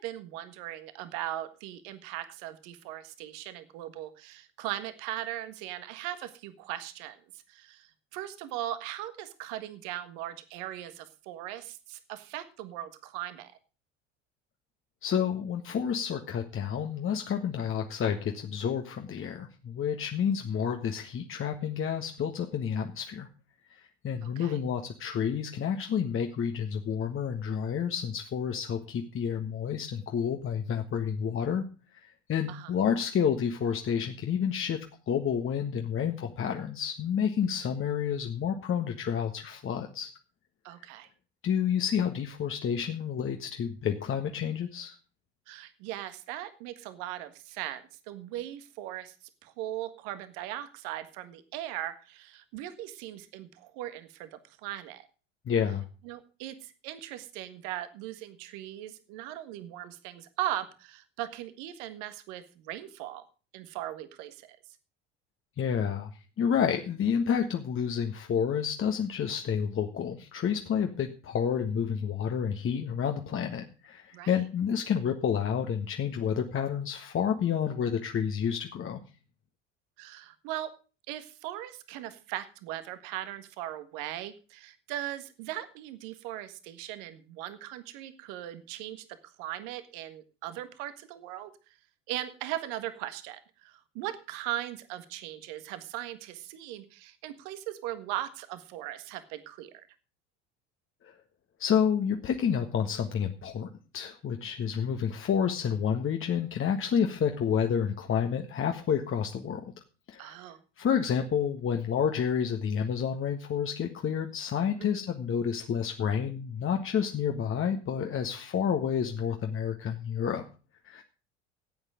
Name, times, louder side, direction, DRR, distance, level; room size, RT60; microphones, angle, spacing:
voice 1, 0.0-13.5 24.2-24.6 32.5-32.7 40.6-41.1 45.5-49.1 49.4-55.1 56.0-63.2 63.5-64.6 74.1-74.4 80.0-80.7 81.1-91.5 92.1-99.7 110.2-110.6 114.8-115.0, right 13 dB, 65° right, 11 dB, 1.7 m, -39 dB
voice 2, 15.0-23.3 24.0-31.6 31.9-34.8 35.1-40.1 41.4-44.9 55.4-55.8 65.6-66.1 66.4-79.0 101.0-101.1 101.6-103.7 103.9-109.6 110.1-110.3 110.8-120.4 120.8-121.0, left 7 dB, 35° left, 4 dB, 1.6 m, -29 dB
14.5 x 8.9 x 5.0 m, 0.35 s
hypercardioid pair, 70°, 35 cm